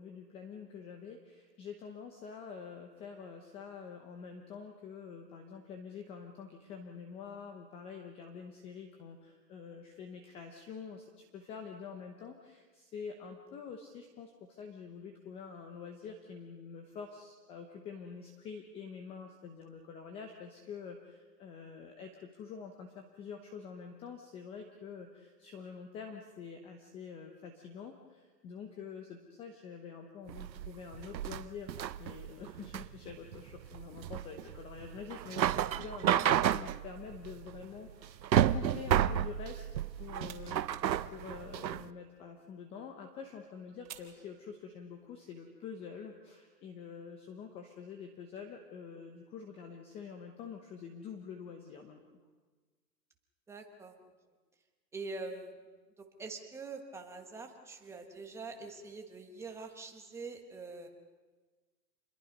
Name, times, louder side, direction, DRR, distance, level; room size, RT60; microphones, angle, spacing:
voice 1, 0.0-40.6 41.1-52.2, left 6 dB, 10° left, 4 dB, 0.9 m, -47 dB
sound 1, 30.3-41.9, right 10 dB, 85° right, 0.9 m, -31 dB
sound 2, 42.7-45.1, right 9 dB, 55° right, 3.2 m, -57 dB
voice 2, 53.5-53.9 54.9-55.5 56.0-60.9, right 3 dB, 5° right, 3 dB, 1.4 m, -44 dB
28.0 x 22.0 x 5.4 m, 1.4 s
hypercardioid pair, 155°, 50 cm